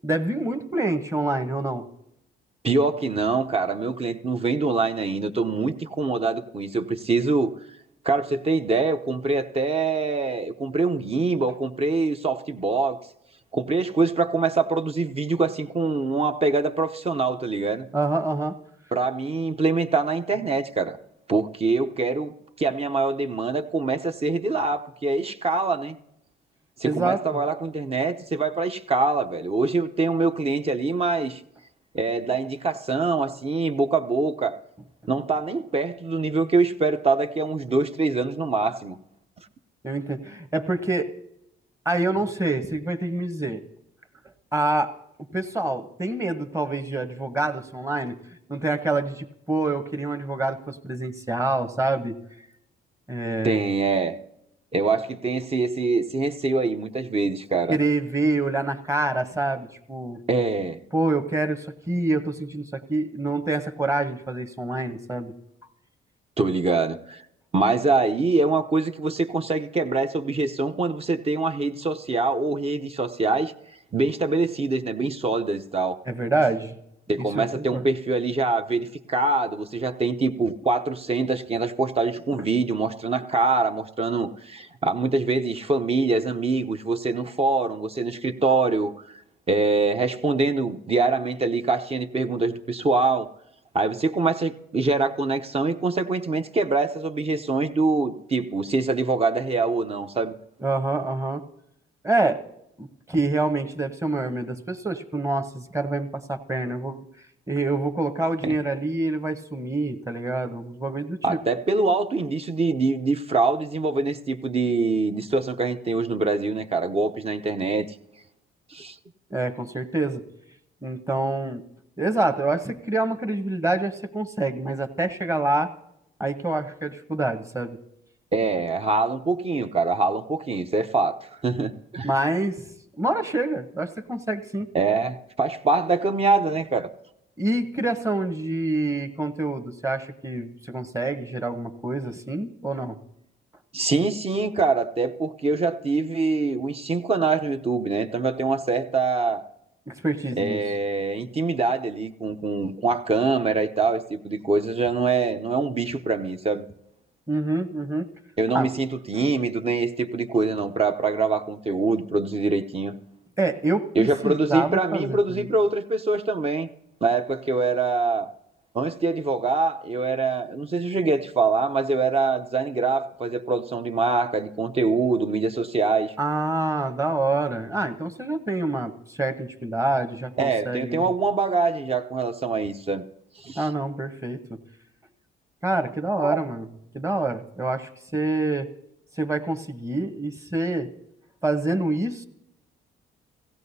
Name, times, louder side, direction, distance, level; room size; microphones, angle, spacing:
voice 1, 0.0-1.9 17.9-18.6 26.8-27.5 39.8-41.1 41.8-43.6 44.5-44.9 45.3-48.1 48.5-52.2 53.1-53.6 57.7-60.2 60.9-65.3 76.1-76.8 77.2-77.9 82.4-82.5 100.6-101.4 102.0-102.4 102.8-107.0 107.5-111.4 119.3-120.2 120.8-121.6 122.0-125.7 126.2-127.8 132.0-132.6 133.0-134.7 137.4-143.0 149.9-150.6 157.3-158.1 158.5-158.7 163.4-165.5 176.2-181.0 183.5-184.6 185.6-186.7 186.9-188.7 189.2-190.9 191.4-192.3, right 2 dB, 15° right, 1.2 m, -26 dB
voice 2, 2.6-7.5 8.0-13.0 13.5-17.9 18.9-21.0 21.3-26.0 26.8-31.4 31.9-34.6 35.1-39.0 53.4-54.2 54.7-57.8 60.3-60.8 66.4-67.2 67.5-73.5 73.9-76.0 77.1-88.9 89.5-93.3 93.7-100.3 108.4-108.5 111.2-117.9 118.7-119.0 128.3-132.1 134.7-136.9 143.7-149.5 150.4-156.6 158.4-163.0 163.9-166.7 167.0-168.3 168.7-176.1 180.4-183.0 183.4-183.7 186.2-186.4, right 3 dB, 30° right, 0.8 m, -24 dB
17.5 x 16.0 x 2.8 m
cardioid pair, 90°, 20 cm